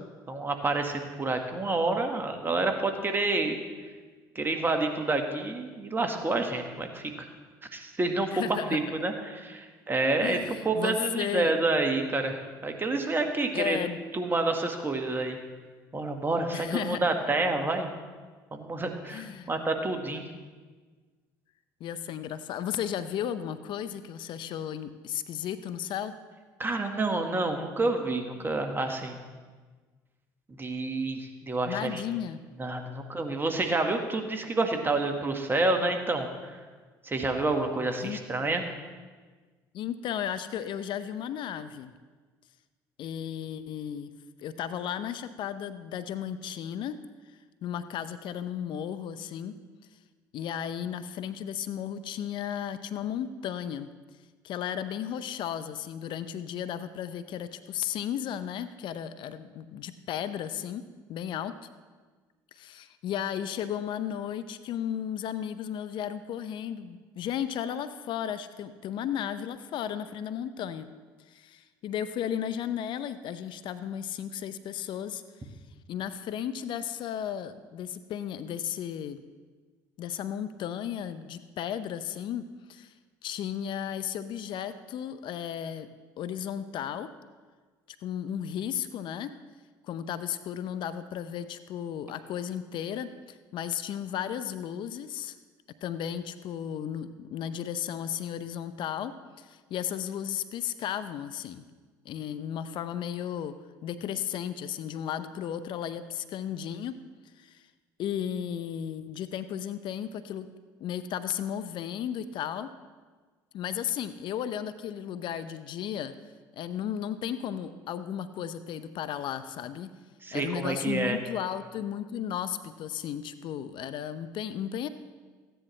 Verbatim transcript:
estão aparecendo por aqui. Uma hora a galera pode querer, querer invadir tudo aqui e lascou a gente. Como é que fica? Se eles não for partícipes, né? É, entra um pouco Você... dessas ideias aí, cara. Aí que eles vêm aqui querendo é. tomar nossas coisas aí. Bora, bora, sai todo mundo da terra, vai. Vamos matar tudinho. Ia ser engraçado. Você já viu alguma coisa que você achou esquisito no céu? Cara, não, não, nunca vi, nunca, assim, de, de eu achar... Nadinha. Nada, nunca vi. Você já viu? Tu disse que gosta de estar olhando pro céu, né? Então, você já viu alguma coisa assim estranha? Então, eu acho que eu, eu já vi uma nave. E eu tava lá na Chapada da Diamantina, numa casa que era num morro, assim, e aí na frente desse morro tinha, tinha uma montanha, que ela era bem rochosa, assim, durante o dia dava pra ver que era tipo cinza, né, que era, era de pedra, assim, bem alto. E aí chegou uma noite que uns amigos meus vieram correndo, gente, olha lá fora, acho que tem, tem uma nave lá fora, na frente da montanha. E daí eu fui ali na janela, a gente estava umas cinco, seis pessoas, e na frente dessa, desse penha, desse, dessa montanha de pedra, assim, tinha esse objeto é, horizontal, tipo um, um risco, né? Como estava escuro, não dava para ver, tipo, a coisa inteira, mas tinham várias luzes, também, tipo, no, na direção, assim, horizontal, e essas luzes piscavam, assim, de uma forma meio decrescente, assim, de um lado para o outro ela ia piscandinho, e de tempos em tempo aquilo meio que estava se movendo e tal, mas assim, eu olhando aquele lugar de dia, é, não, não tem como alguma coisa ter ido para lá, sabe? Sei era um negócio é muito é. alto e muito inóspito, assim, tipo, era um, pen, um, pen,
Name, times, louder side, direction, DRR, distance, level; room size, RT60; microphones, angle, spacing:
voice 1, 0.3-3.6 4.3-7.3 7.7-12.4 12.6-13.8 14.1-15.4 15.9-17.9 18.5-20.3 26.6-29.2 30.5-32.0 32.6-36.6 37.0-38.6 120.2-121.2, right 2 dB, 25° right, 4 dB, 1.5 m, -28 dB
voice 2, 8.3-8.8 10.2-11.6 13.5-14.0 16.5-17.1 19.1-19.5 21.8-26.1 31.7-32.4 38.0-38.2 39.7-41.9 43.0-44.1 44.4-47.0 47.6-49.5 50.3-53.9 54.4-60.8 61.1-61.5 62.5-70.9 71.3-75.2 75.9-79.2 80.0-82.4 82.7-82.9 83.2-85.9 86.2-87.1 88.0-89.3 89.8-95.3 95.8-101.6 102.0-103.5 103.8-106.9 107.4-107.6 108.0-110.5 110.8-112.7 113.5-116.1 116.5-119.9 120.3-124.9, left 9 dB, 60° left, 12 dB, 0.5 m, -34 dB
15.0 x 9.9 x 3.2 m, 1.4 s
hypercardioid pair, 70°, 9 cm